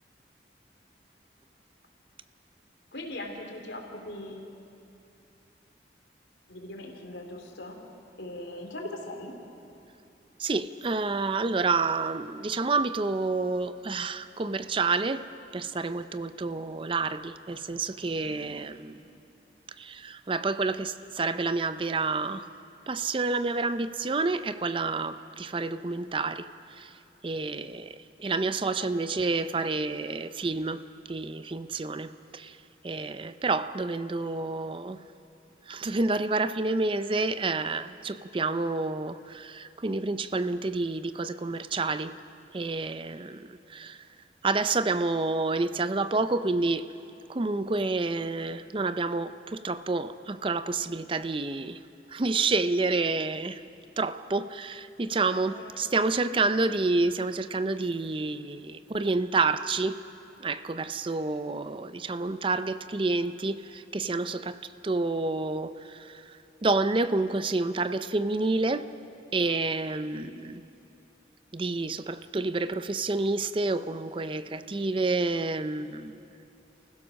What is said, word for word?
Quindi anche tu ti occupi di videomaking, giusto? E in che ambito sei? Sì, eh, allora, diciamo ambito eh, commerciale per stare molto molto larghi, nel senso che, mm, vabbè, poi quella che s- sarebbe la mia vera passione, la mia vera ambizione è quella di fare documentari e, e la mia socia invece fare film di finzione. Eh, però dovendo, dovendo arrivare a fine mese eh, ci occupiamo quindi principalmente di, di cose commerciali. E adesso abbiamo iniziato da poco, quindi comunque non abbiamo purtroppo ancora la possibilità di, di scegliere troppo. Diciamo, stiamo cercando di, stiamo cercando di orientarci, ecco, verso, diciamo, un target clienti che siano soprattutto donne, o comunque sì, un target femminile e mm, di soprattutto libere professioniste o comunque creative, mm,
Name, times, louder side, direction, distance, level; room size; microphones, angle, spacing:
voice 1, 2.9-4.5 6.5-7.8 8.2-9.4 18.2-18.5 28.7-29.1 55.2-55.5 56.3-56.4 70.1-70.3, left 1 dB, 85° left, 3.0 m, -40 dB
voice 2, 10.4-18.9 19.8-22.5 22.9-26.9 27.2-32.6 32.8-35.0 35.7-42.1 42.5-44.1 44.4-46.9 47.3-51.8 52.1-53.6 54.0-60.0 60.4-68.9 69.3-70.6 71.5-76.2, right 3 dB, 30° right, 0.5 m, -29 dB
29.0 x 15.5 x 6.3 m
head